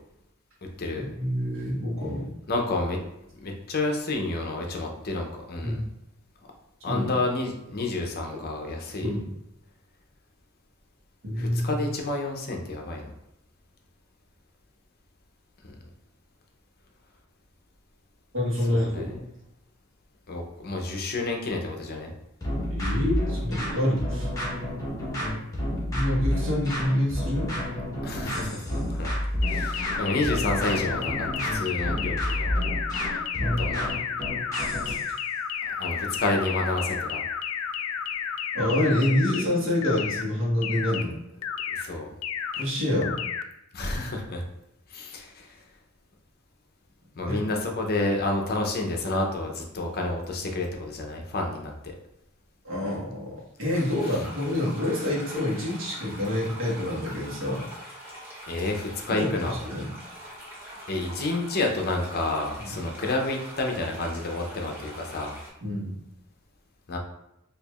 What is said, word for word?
売ってる。えー、わかんない。なんか め, めっちゃ安いんよな。え、ちょっと待って、なんか、うん。うん、アンダーにじゅうさんが安い。うん、ふつかでいちまんよんせんってやばいな。うん。なんでそんなやつ、ね、もうじゅっしゅうねん記念ってことじゃね。えー、それ誰ですか。今お客さんに還元する。でもにじゅうさんさい以上はなんか普通の料金あのふつかでにまんななせんとか。あ、あれね、にじゅうさんさいからその半額になるの。そう。欲しいやろ。もうみんなそこであの楽しんで、その後はずっとお金を落としてくれってことじゃない。ファンになって。ああ、えー、どうだ。俺のプレスタいつもいちにちしか行かないタイプなんだけどさ。えー、ふつか行くな。え、いちにちやとなんか、そのクラブ行ったみたいな感じで終わってもらうというかさ、うん、な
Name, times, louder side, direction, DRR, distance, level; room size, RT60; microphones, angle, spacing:
voice 1, 1.1-2.3 5.6-5.9 6.9-7.1 9.0-9.3 11.2-11.8 18.3-19.1 22.7-24.3 25.9-27.5 33.4-33.6 34.8-34.9 38.5-41.1 42.5-43.2 47.2-47.4 52.6-57.7 59.1-59.9 62.6-62.9 65.6-66.0, left 1 dB, 70° right, -5 dB, 1.3 m, -27 dB
voice 2, 2.5-3.0 3.4-5.8 6.8-9.1 11.4-13.1 18.7-19.3 20.3-22.1 28.0-29.1 29.4-32.6 33.5-33.9 35.6-37.2 41.7-42.1 43.7-44.4 44.9-45.6 47.2-51.9 58.5-59.6 60.9-65.3 66.9-67.0, left 2 dB, 50° left, 2 dB, 0.6 m, -30 dB
sound 1, 22.4-35.1, equal, 15° left, 1.0 m, -29 dB
sound 2, 29.4-39.4 39.8-40.2 40.6-41.0 41.4-41.8 42.2-42.6 43.0-43.4, left 8 dB, 90° left, 0.3 m, -31 dB
sound 3, 53.7-65.5, equal, 10° right, 1.0 m, -43 dB
4.4 x 2.8 x 2.4 m, 0.83 s
head